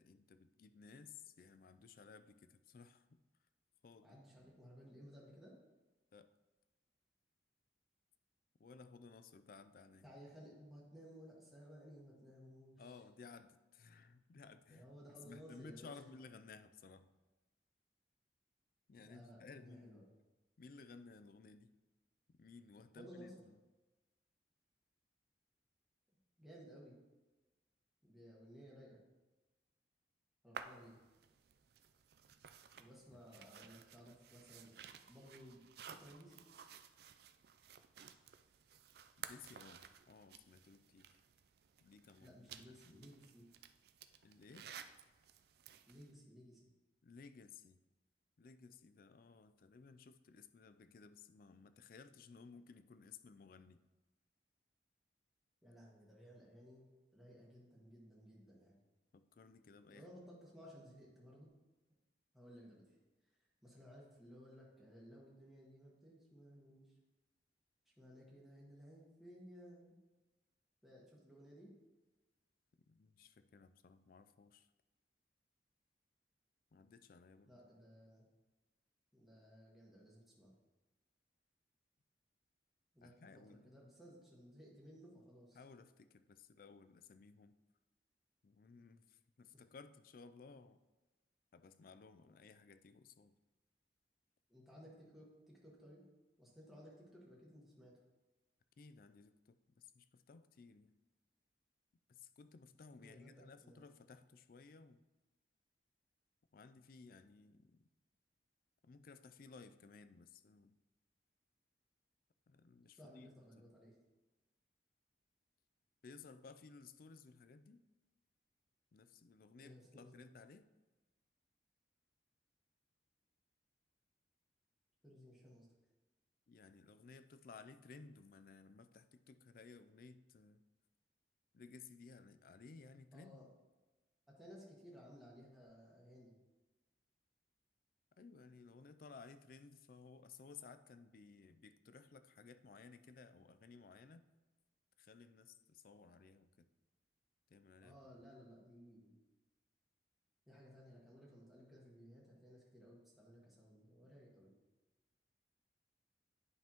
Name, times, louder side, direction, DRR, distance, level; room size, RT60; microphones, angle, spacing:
voice 1, 0.0-3.2 3.8-4.2 6.1-6.3 8.6-10.1 12.8-17.1 18.9-20.1 20.6-21.7 22.3-23.6 33.1-33.2 39.2-41.2 41.8-43.1 44.2-44.7 47.0-47.8 48.4-53.8 59.1-60.1 72.9-74.7 76.7-77.5 83.0-83.7 85.5-87.6 88.4-90.8 91.5-93.3 98.8-100.9 102.1-105.0 106.5-107.9 108.8-110.7 112.5-113.3 113.6-113.7 116.0-117.8 118.9-120.6 126.5-130.6 131.5-133.4 138.1-144.2 145.0-146.7 147.5-148.0, left 4 dB, 50° left, 12 dB, 0.4 m, -58 dB
voice 2, 4.0-5.6 10.0-13.0 14.7-15.9 19.0-20.1 22.9-23.3 26.4-27.0 28.0-29.0 30.4-31.0 32.8-34.8 35.1-35.6 35.9-36.4 42.2-43.5 45.9-46.7 55.6-58.8 59.9-61.5 62.3-63.0 63.2-63.4 63.6-67.0 68.0-69.9 70.8-71.7 77.5-78.2 79.1-80.5 82.9-85.6 89.5-89.6 94.5-96.0 96.4-98.0 103.0-103.8 112.9-113.9 119.6-120.2 125.0-125.7 133.1-133.5 134.3-136.3 147.8-149.2 150.5-154.5, equal, ahead, -6 dB, 1.4 m, -58 dB
sound 1, 30.5-46.1, right 7 dB, 60° right, 0.4 m, -56 dB
9.7 x 5.5 x 3.0 m, 1.1 s
head